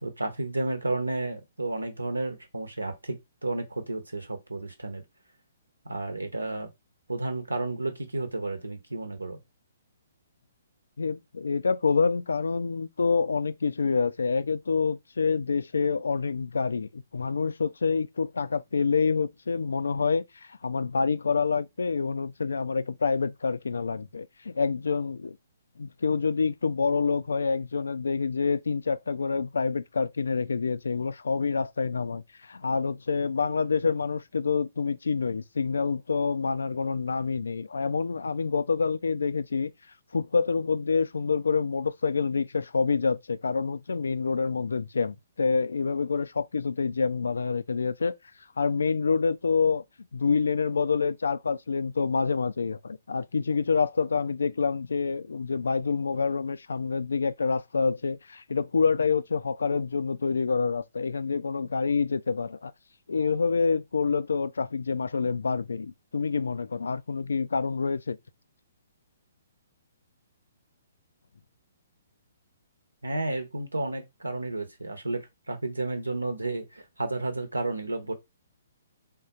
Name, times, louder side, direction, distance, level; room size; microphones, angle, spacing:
voice 1, 0.0-5.0 5.8-6.7 7.1-9.4 73.0-78.1, right 2 dB, 80° right, 0.9 m, -32 dB
voice 2, 11.0-25.4 25.8-39.7 40.1-48.2 48.6-49.8 50.1-62.7 63.1-68.2, left 5 dB, 65° left, 0.3 m, -27 dB
3.7 x 2.3 x 4.2 m
figure-of-eight pair, 125°, 0 cm